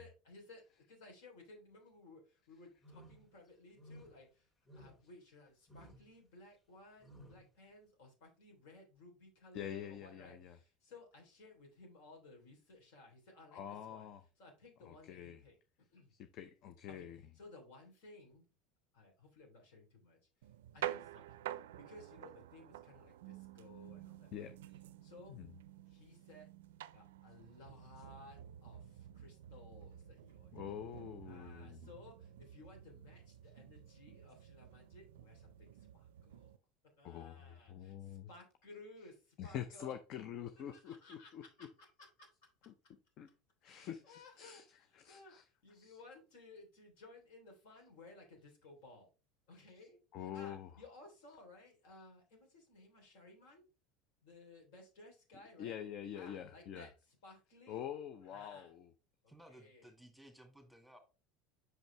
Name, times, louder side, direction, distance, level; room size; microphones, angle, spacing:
voice 1, 0.0-14.1 14.4-15.6 15.9-16.1 16.9-17.1 17.3-18.4 18.9-20.2 20.7-24.5 25.0-25.4 25.9-26.5 26.9-30.7 31.3-36.5 37.0-39.9 40.7-42.9 43.7-44.6 45.1-49.1 49.5-53.6 54.2-55.8 56.1-57.9 58.3-58.7 59.2-59.9, left 2 dB, 70° left, 3.1 m, -58 dB
Lion roaring, 2.8-3.3 3.8-4.2 4.6-5.1 5.7-6.1 7.0-7.5, equal, 20° left, 2.2 m, -56 dB
voice 2, 9.5-10.6 13.5-14.2 14.8-15.4 16.1-17.2 24.3-24.5 25.3-25.5 30.5-31.9 37.0-38.3 39.4-41.4 42.7-42.8 43.2-43.3 43.6-45.4 45.8-46.0 50.1-50.7 55.6-56.9 57.7-58.9, left 10 dB, 55° left, 0.6 m, -46 dB
sound 1, 20.4-36.6, right 12 dB, 80° right, 0.4 m, -50 dB
voice 3, 59.3-61.0, right 1 dB, ahead, 1.9 m, -59 dB
6.3 x 5.3 x 3.2 m
hypercardioid pair, 85°, 0 cm